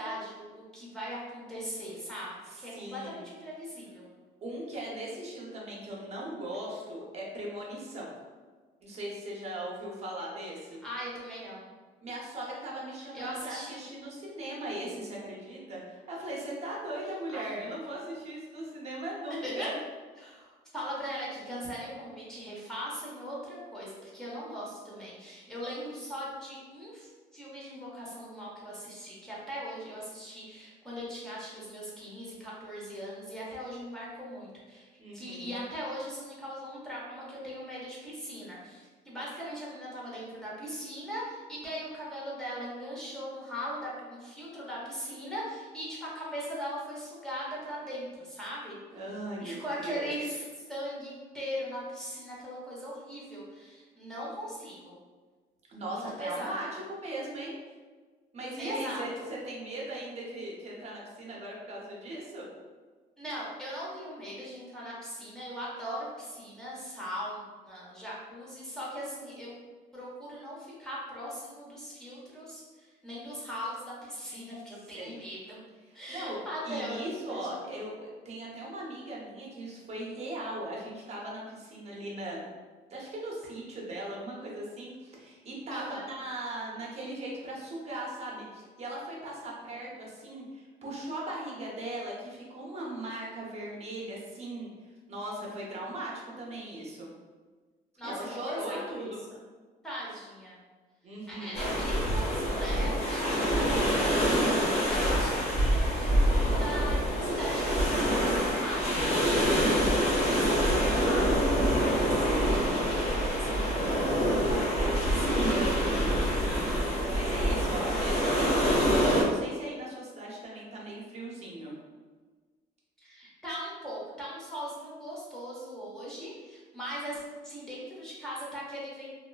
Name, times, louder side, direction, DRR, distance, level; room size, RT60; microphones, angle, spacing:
voice 1, 0.0-2.3 2.6-4.0 10.8-11.7 13.1-13.8 15.2-15.3 17.3-17.6 19.3-19.7 20.2-34.9 35.1-48.8 49.4-54.9 55.8-56.5 58.6-59.0 63.2-69.5 69.9-75.4 75.9-77.0 77.3-77.6 85.7-86.1 89.6-89.7 98.0-98.2 98.5-99.4 99.8-100.6 101.3-111.4 111.7-112.3 112.5-115.6 117.0-117.3 123.0-129.2, equal, 5° left, -7 dB, 0.9 m, -40 dB
voice 2, 2.5-3.3 4.4-8.1 8.8-10.8 12.0-19.8 35.0-35.6 48.9-50.1 55.7-57.6 58.3-62.5 74.9-75.2 75.8-76.4 76.6-77.9 78.2-82.5 82.9-97.1 98.0-99.2 101.0-101.6 115.5-121.7, right 1 dB, 40° right, -3 dB, 0.7 m, -39 dB
sound 1, 101.5-119.2, equal, 35° left, 1.0 m, -26 dB
2.8 x 2.3 x 2.2 m, 1.4 s
cardioid pair, 110°, 17 cm